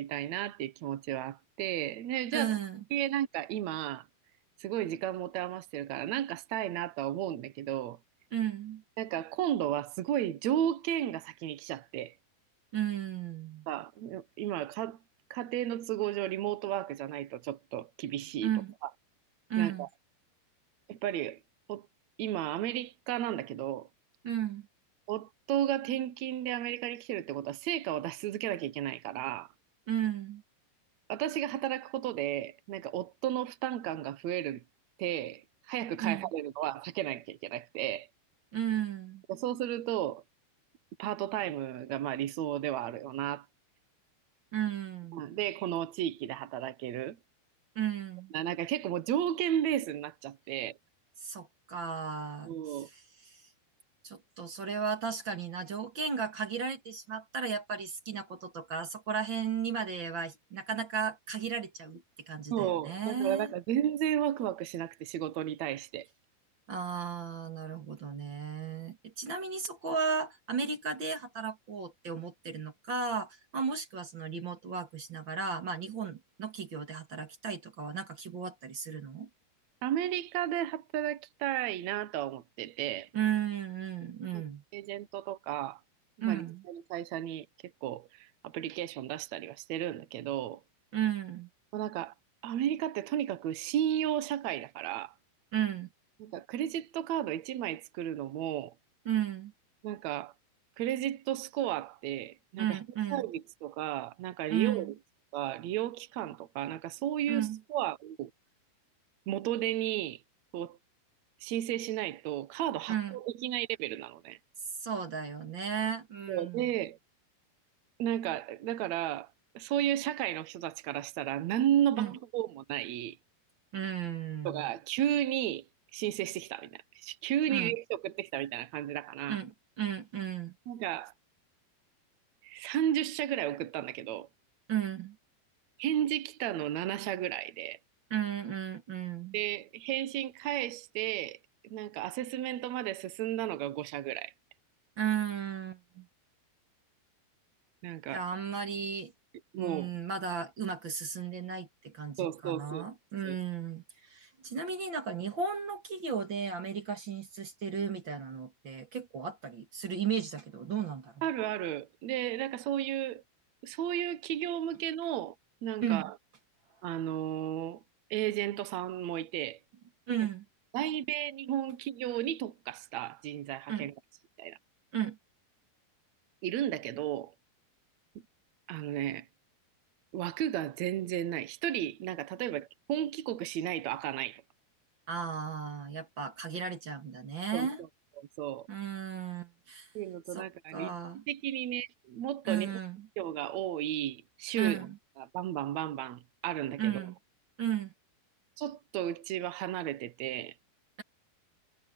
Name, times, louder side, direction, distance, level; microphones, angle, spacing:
voice 1, 0.0-2.6 2.9-4.1 4.6-8.0 9.0-12.1 13.7-15.0 15.3-18.5 18.8-18.9 19.6-19.9 20.9-21.4 21.7-21.9 22.2-23.9 25.1-29.5 31.1-34.6 35.0-38.1 39.3-40.2 41.0-43.4 45.1-47.2 48.3-50.8 52.5-52.9 62.5-66.1 79.8-83.1 84.3-84.4 84.7-85.8 86.2-87.4 87.8-90.6 91.7-92.1 92.4-95.1 96.2-98.7 99.8-100.3 100.8-102.8 103.1-104.9 105.3-108.3 109.3-110.2 110.5-110.8 111.4-114.4 116.3-117.0 118.0-119.3 119.5-123.2 124.4-125.6 125.9-129.4 130.7-131.1 132.4-134.3 135.8-137.8 139.3-141.4 141.6-144.3 147.8-148.2 149.5-149.9 152.2-152.9 153.2-153.4 161.2-163.2 163.6-165.3 165.6-166.1 166.8-167.8 168.1-169.6 170.7-173.9 174.4-174.6 176.4-177.3 178.7-179.2 180.1-184.4 187.5-187.7 188.2-188.7 189.9-192.8 193.2-194.8 195.2-197.0 198.6-200.5, right 12 dB, 80° right, 1.6 m, -33 dB
voice 2, 2.3-2.8 8.3-8.8 12.7-13.7 18.4-18.7 19.5-19.9 24.2-24.7 29.9-30.4 36.0-36.3 38.5-39.2 44.5-45.2 47.8-48.3 51.2-52.5 53.3-53.4 54.0-63.5 66.7-79.3 83.1-84.6 86.2-86.6 90.9-91.5 95.5-95.9 99.1-99.5 102.6-103.3 104.5-104.9 107.3-107.6 112.9-113.2 114.8-116.7 122.0-122.2 123.7-124.7 127.5-127.7 129.3-130.5 134.7-135.2 138.1-139.3 145.0-146.1 148.1-149.1 149.6-161.2 165.8-166.1 170.1-170.4 173.7-173.9 174.9-175.2 185.1-187.8 188.7-189.9 190.3-190.5 190.7-191.2 192.4-193.1 194.6-195.0 196.8-197.1 197.6-197.9, right 8 dB, 35° right, 2.1 m, -34 dB
omnidirectional pair, 4.8 m